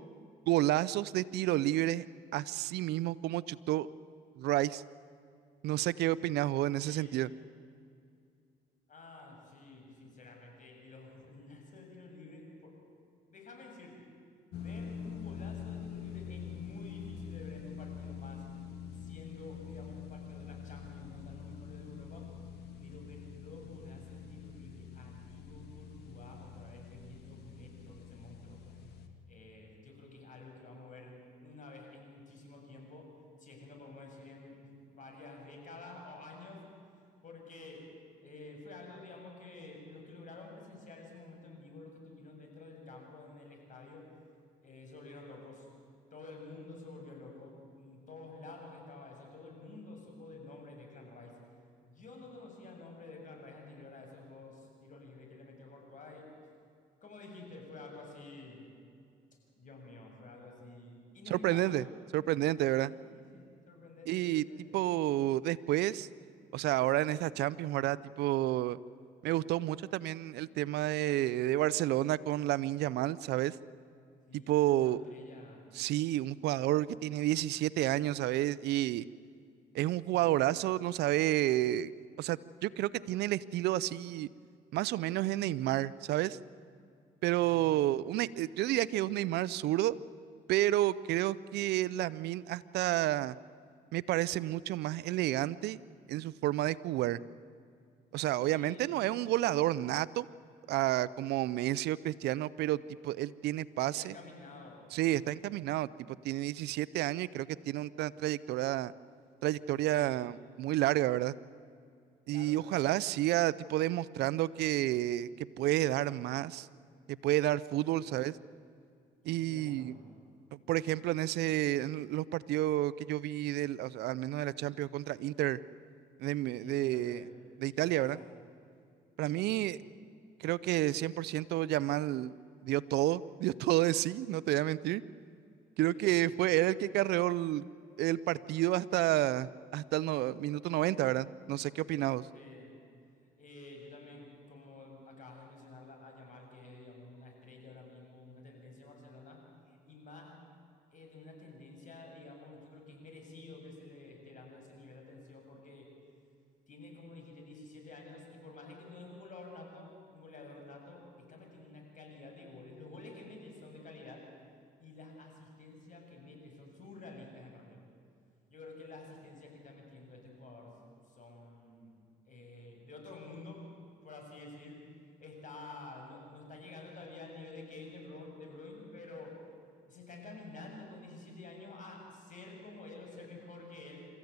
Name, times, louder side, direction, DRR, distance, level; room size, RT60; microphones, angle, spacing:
voice 1, 0.5-2.0 2.3-3.9 4.4-4.8 5.6-7.3 61.3-61.9 62.1-62.9 64.1-64.4 64.7-66.1 66.5-68.8 69.2-73.6 74.5-75.0 75.8-79.0 79.7-81.9 82.2-84.3 84.7-86.4 87.2-90.0 90.5-93.4 93.9-95.8 96.1-97.2 98.1-100.3 100.7-102.8 103.0-104.1 104.9-105.9 106.2-108.9 109.4-111.3 112.3-115.3 115.6-116.7 117.1-118.4 119.2-120.0 120.5-125.6 126.2-127.3 127.6-128.2 129.2-129.8 130.4-132.3 132.6-135.0 135.8-137.6 138.0-142.3, right 15 dB, 85° right, 19 dB, 0.6 m, -30 dB
voice 2, 6.8-7.2 8.9-12.7 13.3-14.0 14.6-18.4 18.9-22.3 22.8-28.6 29.3-33.1 33.4-36.6 37.2-37.8 38.2-44.0 44.6-45.7 46.1-51.3 51.8-56.3 57.0-58.6 59.5-61.7 62.7-64.8 74.3-75.6 80.1-80.4 87.4-87.8 98.4-99.0 103.8-105.5 109.9-110.2 112.3-112.7 117.9-118.2 119.4-120.2 126.6-127.3 127.7-128.1 129.3-129.6 135.8-136.2 142.3-142.7 143.4-149.4 149.7-150.4 150.9-155.9 156.7-164.2 164.8-167.8 168.5-170.8 171.1-171.9 172.3-173.6 174.0-174.8 175.2-179.4 179.9-184.0, left 3 dB, 50° left, 2 dB, 7.4 m, -50 dB
sound 1, 14.5-29.1, left 7 dB, 75° left, 2.3 m, -45 dB
29.0 x 14.5 x 9.6 m, 2.3 s
cardioid pair, 75°, 17 cm